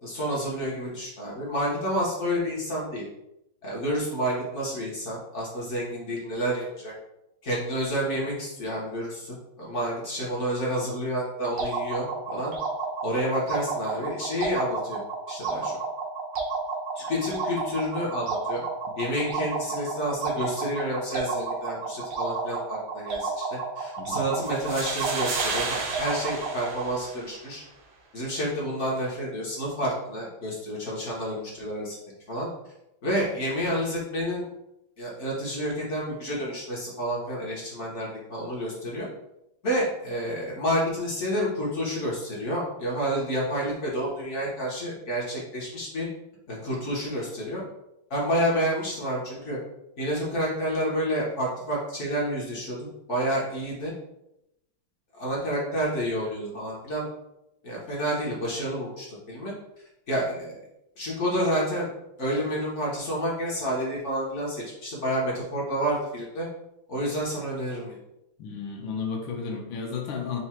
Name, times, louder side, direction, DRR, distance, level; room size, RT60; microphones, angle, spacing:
voice 1, 0.0-3.0 3.6-6.9 7.4-12.5 13.0-15.0 15.3-15.8 16.9-18.6 19.0-27.6 28.1-32.0 32.3-32.5 33.0-34.5 35.0-39.1 39.6-46.1 46.5-47.6 48.1-49.6 50.0-53.9 55.1-57.1 57.6-59.5 60.1-60.6 61.0-61.9 62.2-66.5 66.9-68.0, equal, 45° left, -5 dB, 1.1 m, -29 dB
sound 1, 11.6-27.0, right 4 dB, 80° right, 1.7 m, -32 dB
sound 2, 24.4-27.5, right 4 dB, 60° right, 1.2 m, -32 dB
voice 2, 68.4-70.4, left 5 dB, 65° left, 0 dB, 1.5 m, -33 dB
4.8 x 2.4 x 4.3 m, 0.86 s
omnidirectional pair, 2.4 m